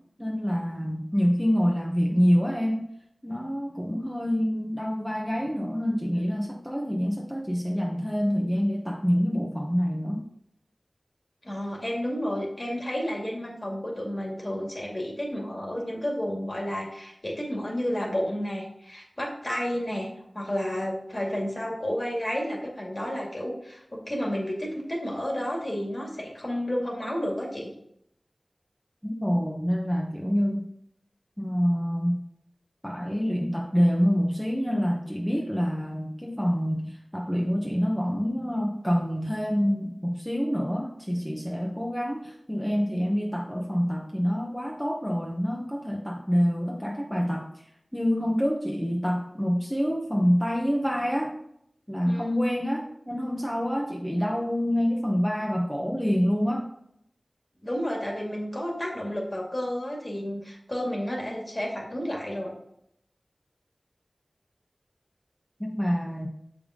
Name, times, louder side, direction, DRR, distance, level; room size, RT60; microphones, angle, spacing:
voice 1, 0.2-2.8 3.2-10.2 29.0-30.7 31.4-32.2 32.8-47.6 47.9-51.3 51.9-56.7 65.6-66.3, equal, ahead, -1 dB, 1.0 m, -26 dB
voice 2, 11.4-20.1 20.3-27.7 52.0-52.4 57.6-62.5, equal, 40° left, -2 dB, 2.4 m, -31 dB
6.8 x 5.2 x 3.7 m, 0.74 s
wide cardioid pair, 45°, 0 cm